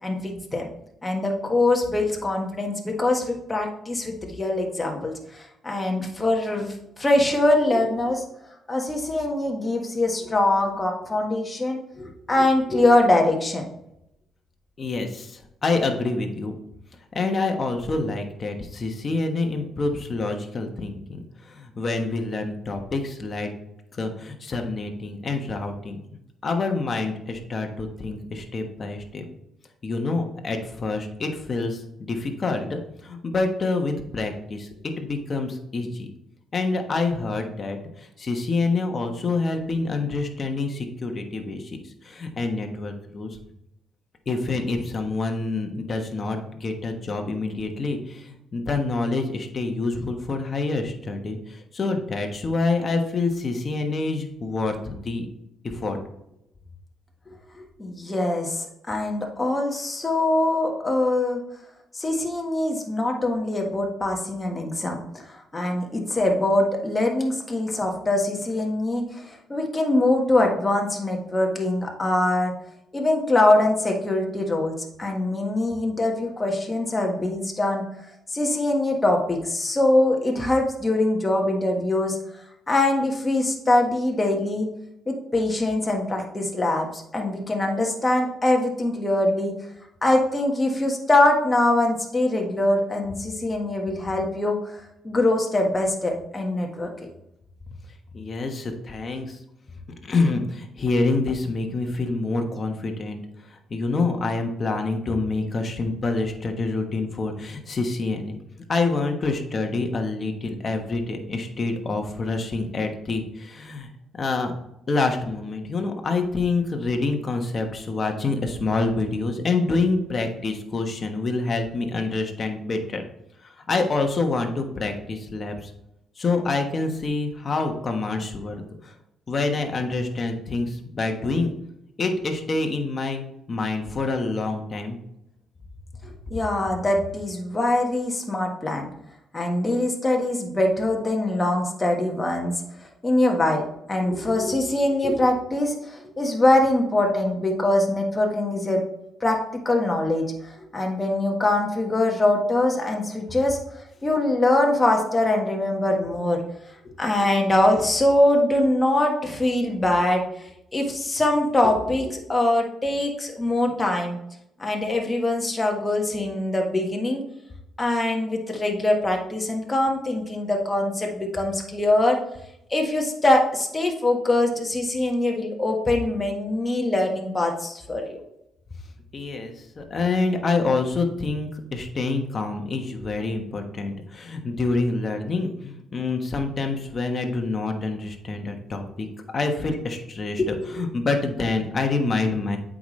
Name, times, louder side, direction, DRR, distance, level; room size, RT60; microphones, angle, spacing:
voice 1, 0.0-0.7 1.0-8.2 8.7-13.6 57.6-61.4 61.9-65.2 65.5-72.5 72.9-77.8 78.3-82.2 82.7-84.7 85.1-89.6 90.0-94.7 95.0-97.1 136.0-138.9 139.3-142.6 143.0-148.8 149.2-150.3 150.7-153.6 154.0-156.4 156.8-164.2 164.6-167.2 167.8-172.2 172.7-178.2 183.0-183.1 190.4-190.8, left 1 dB, 20° left, 1 dB, 1.5 m, -23 dB
voice 2, 14.8-16.5 17.1-23.5 24.0-26.0 26.4-29.2 29.8-34.7 35.0-36.1 36.5-43.3 44.3-55.3 55.6-56.0 98.1-99.4 100.0-103.2 103.5-108.4 108.7-113.9 114.2-114.5 114.9-123.0 123.6-125.7 126.2-128.6 128.8-128.9 129.3-131.5 132.0-133.2 133.5-135.0 179.1-189.1 189.3-192.6, left 3 dB, 40° left, 4 dB, 1.2 m, -27 dB
8.0 x 5.0 x 3.2 m, 0.80 s
cardioid pair, 90°, 0 cm